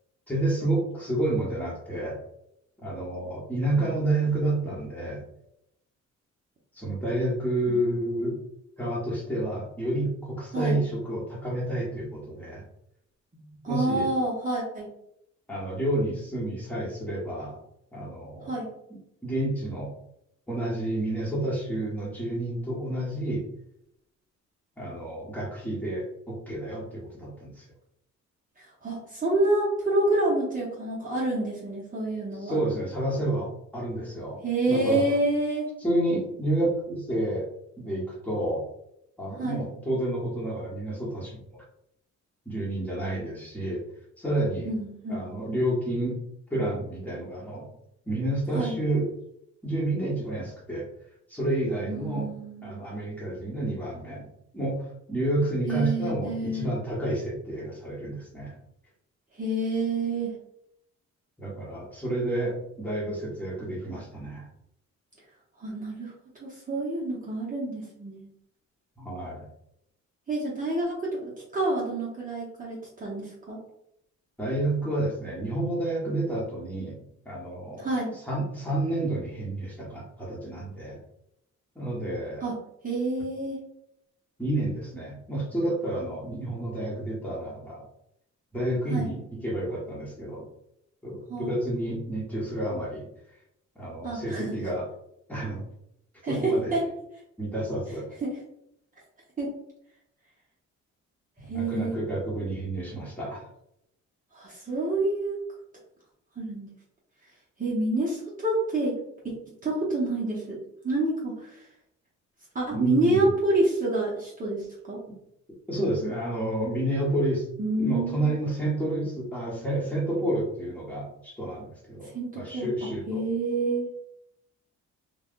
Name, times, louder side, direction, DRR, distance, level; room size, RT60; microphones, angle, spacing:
voice 1, 0.3-2.2 2.8-5.2 6.7-8.4 8.8-12.6 13.7-14.1 15.5-17.6 17.9-18.5 19.2-19.9 20.5-23.4 24.8-27.6 32.4-35.1 35.8-37.5 37.8-38.6 39.2-41.6 42.4-43.8 44.2-44.7 45.1-46.2 46.5-47.7 48.0-49.1 49.6-50.9 51.3-52.3 52.6-54.3 54.5-58.6 61.4-64.5 69.0-69.5 74.4-77.9 78.3-81.0 81.7-82.4 84.4-87.8 88.5-90.5 91.0-93.1 93.7-94.9 95.3-95.6 96.3-96.8 97.4-98.1 101.5-103.4 112.7-113.3 115.7-117.5 117.8-122.1 122.3-123.2, right 1 dB, 5° left, -5 dB, 1.2 m, -30 dB
voice 2, 13.3-14.9 18.4-18.7 28.6-32.5 34.4-35.7 39.4-39.6 44.7-45.3 48.5-48.7 51.9-52.7 55.7-56.7 59.3-60.4 65.6-66.1 66.4-68.3 70.3-73.6 77.8-78.1 82.4-82.6 82.8-83.6 88.9-89.1 91.3-91.5 94.0-94.7 96.2-96.9 98.2-98.4 99.4-99.5 101.5-102.0 104.3-105.4 106.4-106.7 107.6-109.0 109.2-109.3 109.6-110.6 110.8-111.6 112.5-115.0 117.6-118.3 122.1-123.9, right 2 dB, 25° right, -5 dB, 0.9 m, -28 dB
3.3 x 2.3 x 2.5 m, 0.77 s
cardioid pair, 90°, 30 cm